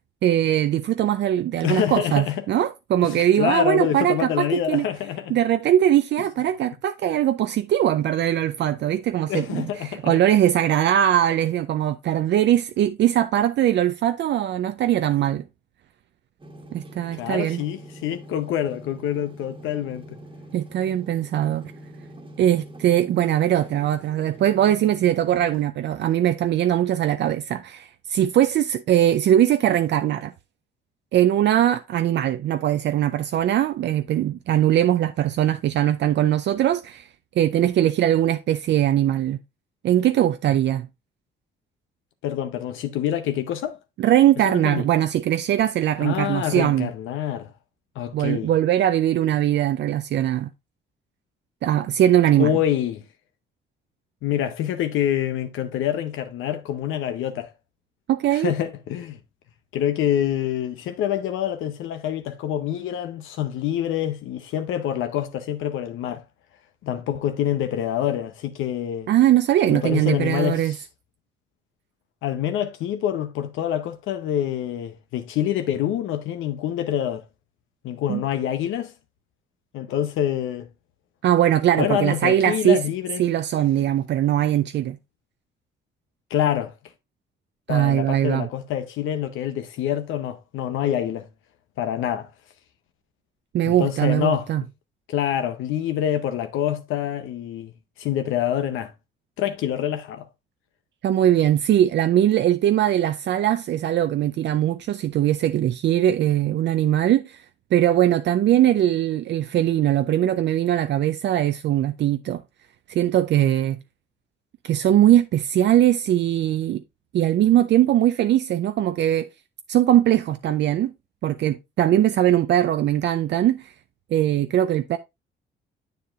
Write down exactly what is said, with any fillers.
eh, disfruto más del- de, algunas cosas, ¿no? Como que digo, ah, Claro, uno bueno, disfruta pará, más de la capaz que tiene... vida. De repente dije, ah, pará, capaz que hay algo positivo en perder el olfato, ¿viste? Como se... olores desagradables, digo, como perder es- e- esa parte del olfato no estaría tan mal. Está, está Claro, bien, sí, sí, concuerdo, concuerdo totalmente. está bien pensado. Este, bueno, a ver otra, otra. Después vos decime si se te ocurre alguna, pero a mí me están viniendo muchas a la cabeza. Si fueses, eh, si tuvieses que reencarnar en una animal, no puede ser una persona, eh, pe- anulemos las personas que ya no están con nosotros, eh, tenés que elegir alguna especie de animal. ¿En qué te gustaría? Perdón, perdón, si tuviera que, ¿qué cosa? Eso no Reencarnar. entendí. Bueno, si creyeras en la Ah, reencarnación, reencarnar. Ok. vol- volver a vivir una vida en relación a, a- siendo un animal. Uy, mira, fíjate que me encantaría reencarnar como una gaviota. Ok. Creo que siempre me han llamado la atención las gaviotas, cómo migran, son libres y siempre por la costa, siempre por el mar. Tampoco tienen depredadores, así que Ah, no sabía que me no tenían parecen animales, depredadores. al menos aquí por, por toda la costa de, de Chile y de Perú, no tienen ningún depredador. Ninguno, no hay águilas. Entonces, Ah, bueno, claro, bueno, porque andan las águilas sí, tranquilas, sí libres. lo son, digamos, pero no hay en Chile. Claro, la- en Ahí la va, ahí parte de la va. costa de Chile, en lo que es el desierto, no, no, no hay águilas, para nada. Me gusta, me Entonces, no, gusta. claro, libre por la costa y sin depredadores, nada. Tranquilo, relajado. Está muy bien. Sí, la mil, el tema de las alas es algo que me tira mucho si tuviese que elegir eh, un animal. Pero bueno, también el, el felino. Lo primero que me vino a la cabeza es un gatito. Siento que, que son muy especiales y, y al mismo tiempo muy felices, ¿no? Como que son complejos también, porque también me saben un perro que me encantan. Eh, creo que el perro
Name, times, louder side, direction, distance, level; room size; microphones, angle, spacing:
voice 1, 0.2-4.9 5.3-15.4 16.7-17.6 20.5-21.7 22.4-30.3 31.1-37.1 37.4-39.4 39.8-40.9 44.0-46.9 48.1-50.5 51.6-52.6 58.1-58.5 69.1-70.8 78.1-78.2 81.2-82.8 83.2-85.0 87.7-88.5 93.5-94.6 101.0-107.4 107.7-112.4 112.9-113.8 114.6-116.8 117.1-119.3 119.7-120.9 121.2-123.7 124.1-125.0, right 11 dB, 65° right, 0.5 m, -21 dB
voice 2, 1.6-2.4 3.0-5.3 9.3-10.1 17.2-20.0 42.2-43.8 44.5-44.9 46.0-47.5 48.0-48.5 52.4-53.0 54.2-57.5 58.3-59.2 59.7-66.2 66.8-69.1 69.7-70.8 72.2-77.2 77.8-78.9 79.7-80.7 81.8-83.2 86.3-86.7 87.7-91.3 91.8-92.3 93.7-94.5 95.1-97.7 98.0-98.9 99.4-100.3, left 10 dB, 85° left, 0.7 m, -26 dB
sound 1, 16.4-25.6, right 1 dB, 25° right, 1.4 m, -43 dB
7.9 x 6.8 x 2.4 m
cardioid pair, 90°, 20 cm